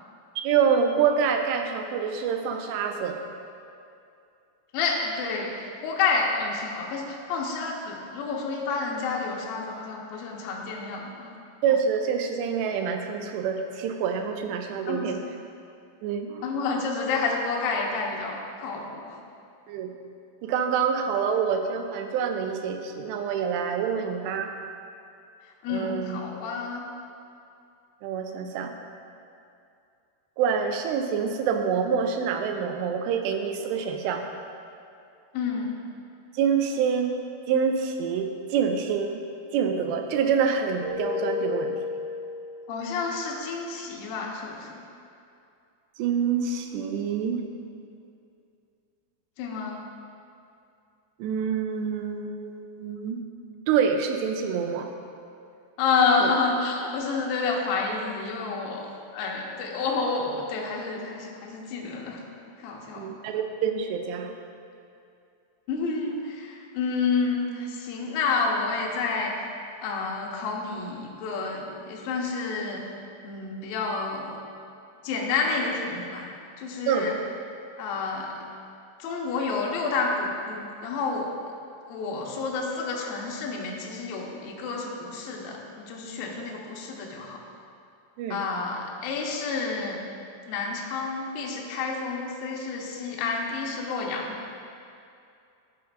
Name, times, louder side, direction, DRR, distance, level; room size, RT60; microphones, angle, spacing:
voice 1, 0.4-3.2 11.6-15.2 16.0-16.4 19.7-19.9 20.4-24.5 25.7-26.2 28.0-28.7 30.4-34.2 36.3-37.2 37.5-39.2 39.5-41.7 46.0-47.4 51.2-53.2 53.7-54.9 56.2-56.3 63.0-64.3 76.9-77.1 88.2-88.4, right 6 dB, 80° right, 4 dB, 2.7 m, -26 dB
voice 2, 4.7-5.5 5.8-11.3 14.9-15.1 16.4-19.1 25.6-26.8 35.3-35.7 42.7-44.7 49.4-49.8 55.8-58.9 59.1-62.2 62.6-63.1 65.7-69.3 69.8-72.8 73.2-74.3 75.0-76.3 76.6-77.1 77.8-78.3 79.0-81.3 81.9-87.4 88.3-90.0 90.5-94.3, left 4 dB, 75° left, -2 dB, 2.3 m, -29 dB
Keyboard (musical), 40.8-42.8, left 5 dB, 65° right, 1.8 m, -32 dB
12.5 x 8.6 x 2.6 m, 2.5 s
omnidirectional pair, 5.2 m